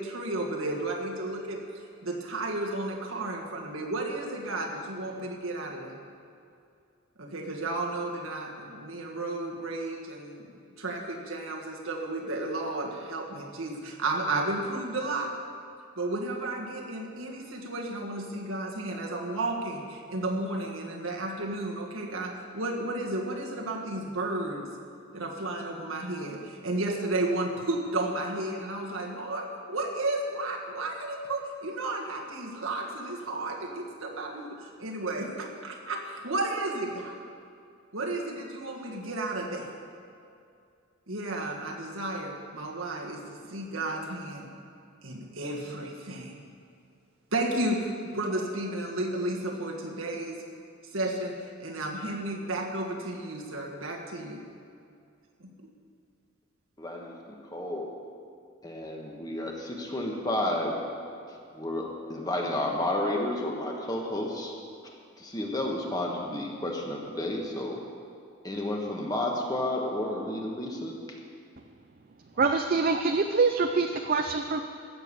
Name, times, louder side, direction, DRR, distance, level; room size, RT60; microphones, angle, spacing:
voice 1, 0.0-1.6 2.0-6.0 7.2-15.3 16.0-24.7 25.1-37.2 37.9-39.7 41.1-44.5 45.0-46.4 47.3-50.4 50.9-54.4 55.4-55.5, right 2 dB, 80° right, 0 dB, 1.8 m, -33 dB
voice 2, 56.8-57.9 58.6-60.8 61.5-64.5 65.2-67.8 68.4-70.9, left 1 dB, 20° left, 0 dB, 1.4 m, -31 dB
voice 3, 72.4-74.6, right 4 dB, 40° right, 6 dB, 0.4 m, -25 dB
15.5 x 7.1 x 7.0 m, 2.4 s
head